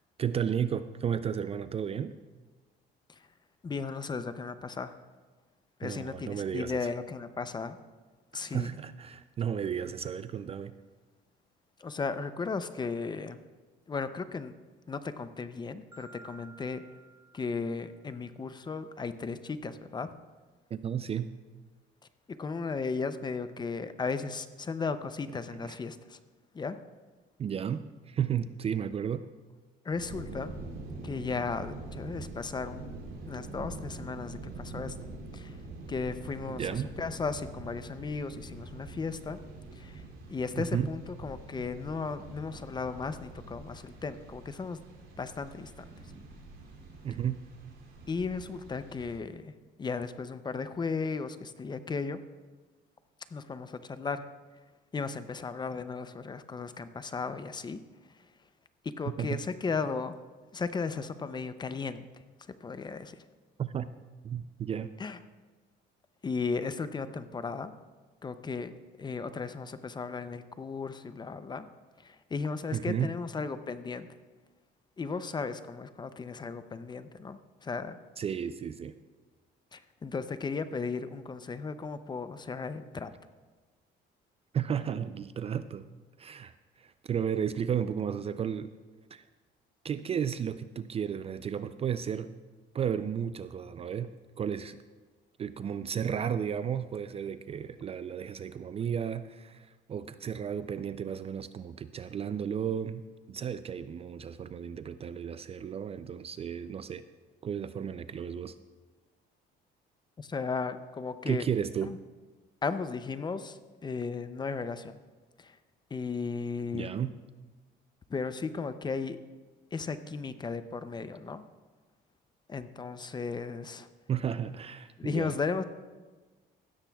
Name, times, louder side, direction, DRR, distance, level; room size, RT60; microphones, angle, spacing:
voice 1, 0.2-2.2 5.8-6.9 8.3-10.7 20.7-21.3 25.6-25.8 27.4-29.3 36.5-36.9 40.5-40.9 47.0-47.5 59.2-59.4 63.6-63.9 64.2-64.9 72.7-73.2 78.2-78.9 84.5-85.9 86.2-88.7 89.1-89.2 89.8-92.3 92.7-94.8 95.4-107.0 107.4-108.6 111.3-111.9 116.7-117.2 124.1-125.4, right 8 dB, 30° right, 13 dB, 0.3 m, -33 dB
voice 2, 3.6-5.0 5.8-7.8 8.3-8.7 11.8-13.4 13.9-14.5 14.9-16.8 17.3-20.1 22.4-26.2 26.5-26.8 29.8-30.5 31.0-32.8 33.3-34.9 35.3-35.6 35.9-36.7 37.0-39.4 39.8-44.8 45.2-45.7 48.1-49.5 49.8-52.2 53.3-54.3 54.9-57.8 58.8-60.2 60.5-62.1 62.6-63.2 65.0-65.2 66.2-67.7 68.2-71.7 72.0-74.1 75.0-78.0 79.7-83.1 110.2-111.5 111.8-112.0 112.6-115.0 115.4-115.6 115.9-116.9 118.1-119.2 119.7-121.4 122.5-123.9 125.0-125.6, left 4 dB, 25° left, 12 dB, 0.5 m, -35 dB
Marimba xylophone, 15.9-18.1, right 2 dB, 15° right, 0.9 m, -54 dB
sound 1, 29.9-49.2, right 3 dB, 85° right, 2.8 m, -45 dB
16.0 x 13.0 x 2.3 m, 1.3 s
cardioid pair, 125°, 19 cm